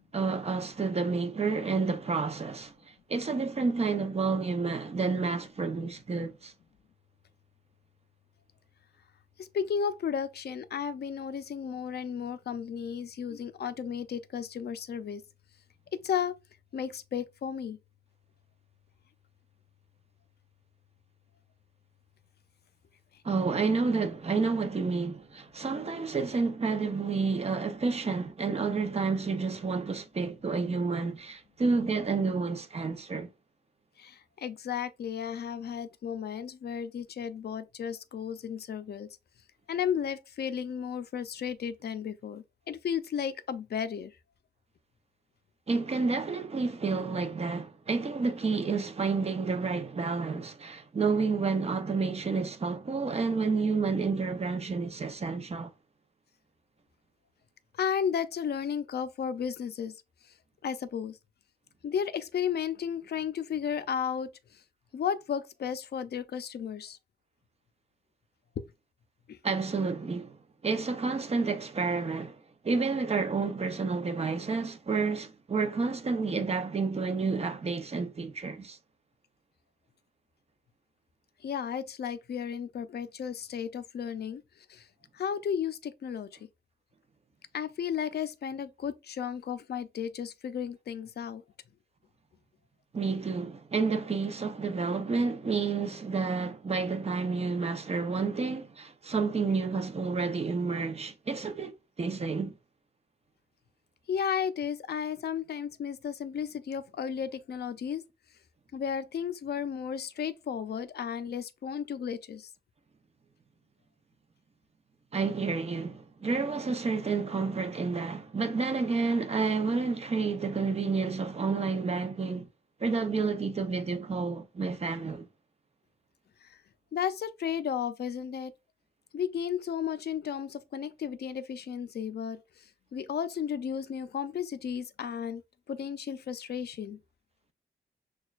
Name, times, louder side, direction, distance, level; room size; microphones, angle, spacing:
voice 1, 0.1-2.7 3.1-6.5 23.2-33.3 45.7-55.7 69.4-70.4 70.6-78.8 92.9-102.5 115.1-122.5 122.8-125.3, right 4 dB, 35° right, 0.7 m, -30 dB
voice 2, 9.4-15.2 15.9-16.3 16.7-17.8 34.0-39.1 39.7-44.2 57.7-60.0 60.2-60.3 60.6-61.2 61.8-64.6 64.9-67.0 68.6-68.7 69.3-69.4 81.4-84.9 85.1-86.5 87.5-91.4 104.1-108.0 108.7-112.5 126.4-126.6 126.9-128.5 129.1-135.4 135.7-137.0, left 8 dB, 60° left, 0.5 m, -34 dB
6.1 x 2.3 x 2.4 m
wide cardioid pair, 95°, 19 cm